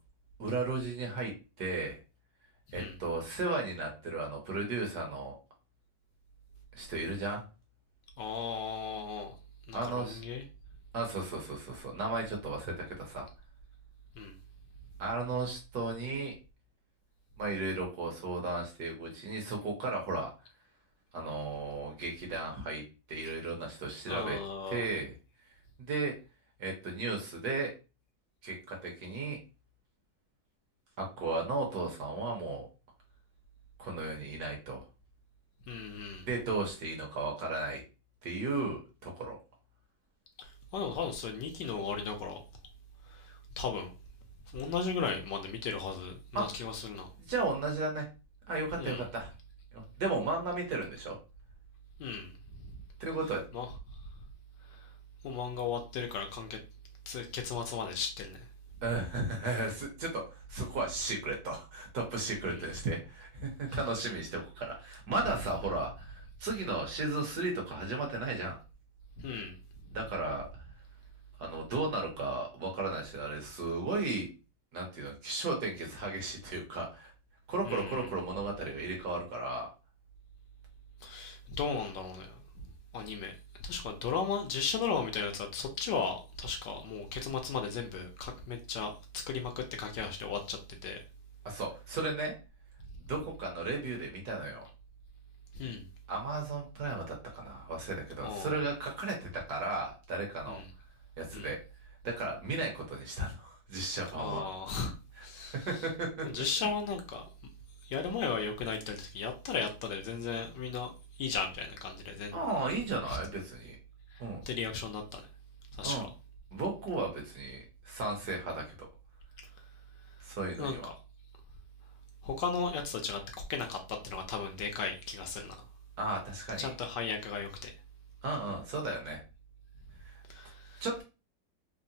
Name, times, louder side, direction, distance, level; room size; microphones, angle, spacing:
voice 1, 0.4-2.0 2.7-5.4 6.7-7.4 9.7-10.2 10.9-13.3 15.0-16.3 17.4-20.3 21.1-22.8 23.1-24.4 24.7-25.1 25.9-26.1 26.6-27.7 28.4-29.4 31.0-32.7 33.8-34.8 36.3-37.8 38.2-39.4 46.3-46.4 47.2-48.1 48.5-49.3 49.7-51.1 53.0-53.4 58.8-60.2 60.5-68.6 69.9-70.5 71.4-74.3 74.7-77.1 77.5-79.7 91.4-92.3 93.0-94.6 96.1-100.6 101.2-101.6 102.0-104.4 105.4-106.4 112.3-113.8 114.2-114.4 115.8-116.1 116.5-118.9 120.2-120.9 126.0-126.7 128.2-129.2 130.0-130.1 130.8-131.0, right 3 dB, 60° right, 1.2 m, -35 dB
voice 2, 8.2-9.3 9.7-10.4 14.2-14.4 24.1-24.8 35.7-36.2 40.4-42.4 43.1-43.9 44.5-47.1 48.8-49.0 52.0-52.3 52.6-52.7 53.5-53.7 54.7-54.9 55.2-56.6 57.1-58.5 62.5-62.7 63.7-63.8 69.2-69.6 77.6-78.1 81.0-82.4 82.9-83.3 83.6-91.0 95.5-95.8 98.2-98.5 100.5-100.7 101.3-101.5 104.2-104.9 105.2-105.9 106.2-107.2 107.8-110.9 111.2-112.4 113.0-113.2 114.1-115.3 115.8-116.0 120.6-120.9 122.2-123.2 123.5-125.6 126.6-127.7 130.3-130.8, left 5 dB, 75° left, 1.1 m, -36 dB
3.6 x 2.0 x 2.6 m
omnidirectional pair, 2.1 m